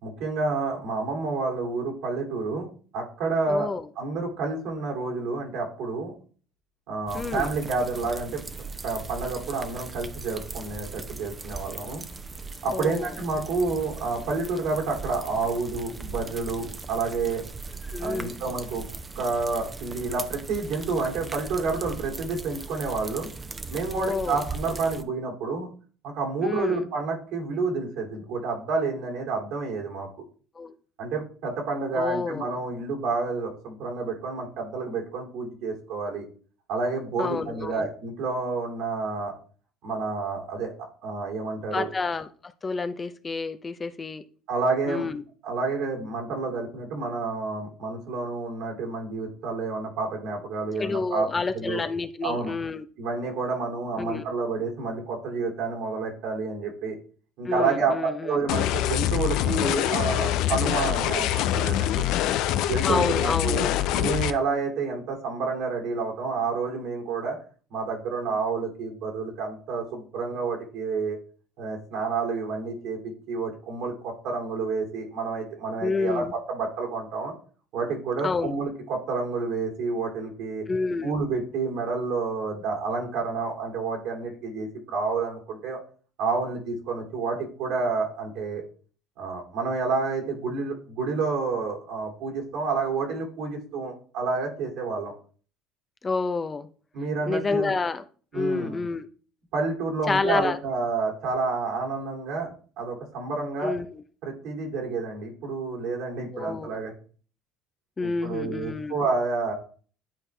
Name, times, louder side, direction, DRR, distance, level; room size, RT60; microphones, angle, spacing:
voice 1, 0.0-2.7 2.9-3.7 4.0-6.1 6.9-8.4 8.8-12.0 12.6-17.4 18.0-18.8 19.1-23.3 23.7-25.7 26.0-30.1 31.0-36.3 36.7-39.3 39.8-40.7 41.0-41.9 44.5-45.1 45.4-51.3 51.5-51.8 52.2-52.5 53.0-57.0 57.4-62.0 62.7-67.4 67.7-71.2 71.6-77.3 77.7-80.6 81.0-85.8 86.2-88.6 89.2-95.1 96.9-97.7 98.3-98.8 99.5-103.7 104.2-106.9 108.0-109.5, right 4 dB, 75° right, 0 dB, 2.7 m, -29 dB
voice 2, 3.5-3.9 7.1-7.5 12.7-13.1 17.9-18.3 23.9-24.4 26.4-26.8 30.6-30.7 31.9-32.5 37.2-37.9 41.7-42.3 42.6-44.2 44.9-45.2 50.8-52.8 54.0-54.3 57.4-58.7 62.8-63.6 75.8-76.3 78.2-78.5 80.7-81.1 96.0-96.7 97.3-98.0 98.3-99.1 100.1-100.6 103.6-104.0 106.3-106.8 108.0-108.9, left 4 dB, 30° left, 11 dB, 0.7 m, -29 dB
sound 1, 7.1-25.0, right 4 dB, 25° right, 0.8 m, -39 dB
sound 2, 58.5-64.3, left 12 dB, 70° left, 0.4 m, -25 dB
10.5 x 4.2 x 3.3 m, 0.41 s
supercardioid pair, 75°, 0 cm